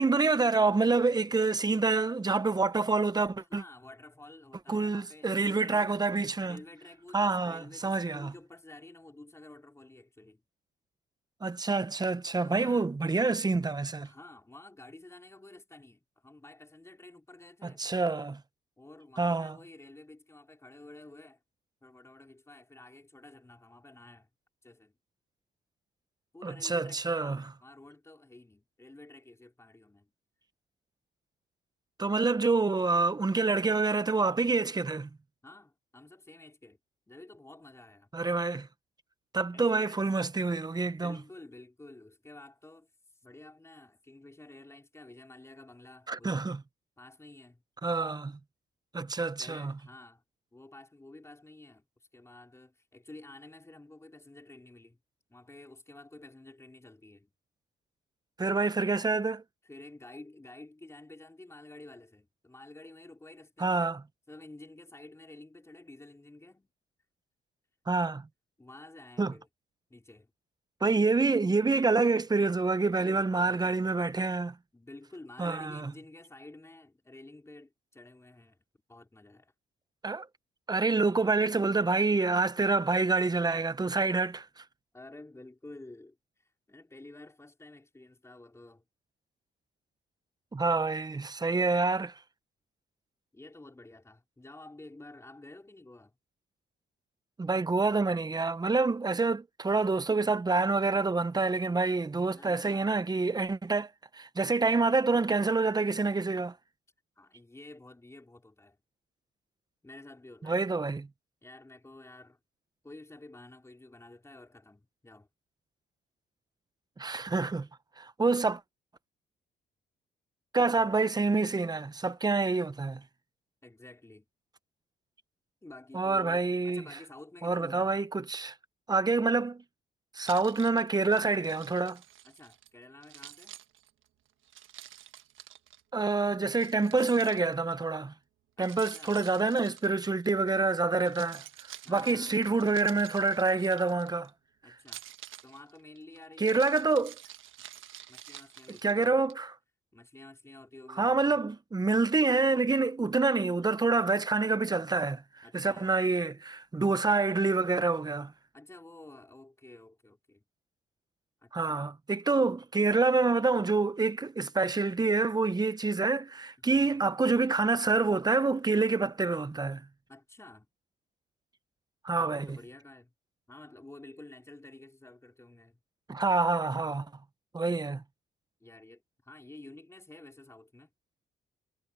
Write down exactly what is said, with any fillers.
तो नहीं बता रहा आप, मतलब एक सीन था जहाँ पे वाटरफॉल होता है, हाँ वाटरफॉल होता है बिल्कुल वहां पे, रेलवे ट्रैक होता है बीच में। रेलवे ट्रैक, वो हाँ हाँ रेलवे समझ गया। पुल के ऊपर से जा रही है ना, वो दूधसागर वाटरफॉल ही एक्चुअली। अच्छा अच्छा अच्छा भाई, वो बढ़िया सीन था वैसे। हाँ वहाँ गाड़ी से जाने का कोई रास्ता नहीं है, हम बाय पैसेंजर ट्रेन ऊपर गए थे। अच्छा। और वहां पे हाँ। वही रेलवे ब्रिज के वहां पे खड़े हुए हुए थोड़ा फोटो वोटो खिंचवाए, फिर आगे एक छोटा झरना था वहां पे नहाया अच्छे से। पूरा अच्छा रेलवे ट्रैक अच्छा। था वहाँ, वहाँ रोड तो है ही नहीं, रेलवे ट्रैक है सिर्फ पहाड़ियों में। तो मतलब जो आ, उनके लड़के वगैरह थे वो आप ही के एज के थे? हाँ हम सब सेम एज के, जब भी तो बहुत मजा आया। अरे भाई, तब तो ऐसे भाई फुल मस्ती हुई होगी एकदम। बिल्कुल बिल्कुल, उसके बाद तो बढ़िया अपना किंगफिशर एयरलाइंस का विजय माल्या का बंगला पूरा पास में ही है। हाँ। अच्छा अच्छा। गए हाँ, वो पास में, वो भी पास में ही है। उसके बाद एक्चुअली आने में फिर हमको कोई पैसेंजर ट्रेन नहीं मिली वहाँ पे, उसके बाद कोई पैसेंजर ट्रेन नहीं चलती है। फिर भाई फिर कैसे आए थे? फिर एक गाइड गाइड की जान पहचान थी मालगाड़ी वाले से, तो मालगाड़ी वहीं रुकवाई रास्ते में। हाँ सब इंजन के साइड में रेलिंग पे चढ़े, डीजल इंजन के, हाँ। वहां से आए फिर नीचे। भाई ये भी ये भी एक अलग एक्सपीरियंस होगा कि पहली बार बिल्कुल माल गाड़ी में बैठे हैं। बिल्कुल, मालगाड़ी के हाँ। इंजन के साइड में रेलिंग पे चढ़े हुए हैं, बहुत मजा आया। अ- अरे लोको पायलट से बोलते भाई आज तेरा भाई गाड़ी चलाएगा तो साइड हट। अरे बिल्कुल, मैंने पहली बार फर्स्ट टाइम एक्सपीरियंस था वो तो। हाँ भाई सही है यार। ये तो बहुत बढ़िया था। जाओ आप भी एक बार, आप गए हो कि नहीं गोवा? भाई गोवा तो मैं नहीं गया, मतलब ऐसे थोड़ा दोस्तों के साथ प्लान वगैरह तो बनता है, लेकिन भाई दोस्त ऐसे ही है ना कि एंड जैसे टाइम आता है तुरंत कैंसिल हो जाता है किसी ना किसी का। हाँ ये बहुत ये बहुत होता है, मेरे साथ भी होता है। वही तो भाई। यार मेरे को यार कोई सा भी बहाना कोई भी बना देता है और खत्म, जाओ। वो सबका साथ भाई सेम ही सीन है, सबके यहाँ यही होता है। Exactly exactly. बाकी तो, और अच्छा भाई, बाकी साउथ में और किधर घूमे बताओ हो? भाई कुछ आगे, मतलब साउथ में मैं केरला साइड गया हूँ थोड़ा। अच्छा केरला में कहाँ पे? अ, जैसे टेम्पल्स वगैरह गया था मैं थोड़ा। टेम्पल्स अच्छा थोड़ा ज़्यादा है ना, स्पिरिचुअलिटी वगैरह ज़्यादा रहता है। हाँ बाकी हाँ। स्ट्रीट फूड वगैरह मैंने थोड़ा ट्राई किया था वहाँ का। अच्छा तो वहाँ तो मेनली यार ये केरला का तो मछलियाँ मछलियाँ मिलती क्या कह होगी। रहे हो आप? मछलियाँ मछलियाँ होती होगी हाँ वहाँ तो। मतलब मिलती हैं लेकिन उतना नहीं है, उधर थोड़ा वेज खाने का भी चलता है। जैसे अच्छा अपना ये डोसा इडली वगैरह हो गया। अच्छा, वो ओके ओके ओके। अच्छा। हाँ एक तो केरला में मैं बताऊं जो एक स्पेशलिटी है वो ये चीज़ है कि हम्म। आपको जो भी खाना सर्व होता है वो केले के पत्ते पे होता है। अच्छा हाँ ये तो भाई। बढ़िया का है। हाँ मतलब वो बिल्कुल नेचुरल तरीके से सर्व करते होंगे। हाँ हाँ हाँ वही है। यार ये, हाँ ये यूनिकनेस है वैसे साउथ में।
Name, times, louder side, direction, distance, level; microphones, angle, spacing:
voice 1, 0.0-3.6 4.7-6.6 7.1-8.3 11.4-14.1 17.6-18.4 19.2-19.6 26.4-27.4 32.0-35.1 38.1-38.7 39.3-41.2 46.1-46.6 47.8-48.4 48.9-49.7 58.4-59.4 63.6-64.0 67.9-68.3 69.2-69.3 70.8-74.5 75.4-75.9 80.0-80.3 80.7-84.6 90.5-92.1 97.4-103.9 104.1-106.5 110.4-111.1 117.0-117.7 118.0-118.6 120.5-123.0 125.9-126.8 127.4-128.5 128.9-129.6 130.1-132.0 135.9-138.1 138.6-141.4 141.9-144.3 146.4-147.1 148.7-149.5 151.0-158.3 161.5-169.9 172.0-172.6 176.1-177.1 177.5-178.0, right 3 dB, 20° right, 0.9 m, -27 dB
voice 2, 3.4-5.9 6.4-10.4 12.4-12.9 14.0-17.8 18.8-21.4 21.8-24.3 24.6-24.9 26.3-30.1 35.4-36.8 37.1-38.1 39.5-40.1 40.9-46.5 47.0-47.6 49.4-50.2 50.5-55.0 55.3-57.3 59.6-63.8 64.3-66.7 68.6-69.5 69.9-70.3 73.0-73.8 74.7-78.6 78.9-79.5 84.9-88.8 93.3-96.1 102.3-103.0 107.2-108.8 109.8-110.6 111.4-112.4 112.8-115.3 123.6-124.3 125.6-128.0 132.2-133.6 138.6-139.2 141.8-142.5 144.6-145.0 145.4-146.8 148.1-149.2 149.9-151.4 155.4-155.9 158.5-160.4 161.4-162.0 166.7-167.0 170.1-170.7 172.2-173.1 173.5-175.8 178.6-180.9, left 2 dB, 15° left, 4.5 m, -51 dB
Keys jangling, 130.3-132.7 133.0-135.8 136.6-137.8 138.6-140.5 140.9-144.3 144.8-149.3, right 12 dB, 80° right, 1.4 m, -49 dB
cardioid pair, 90°, 20 cm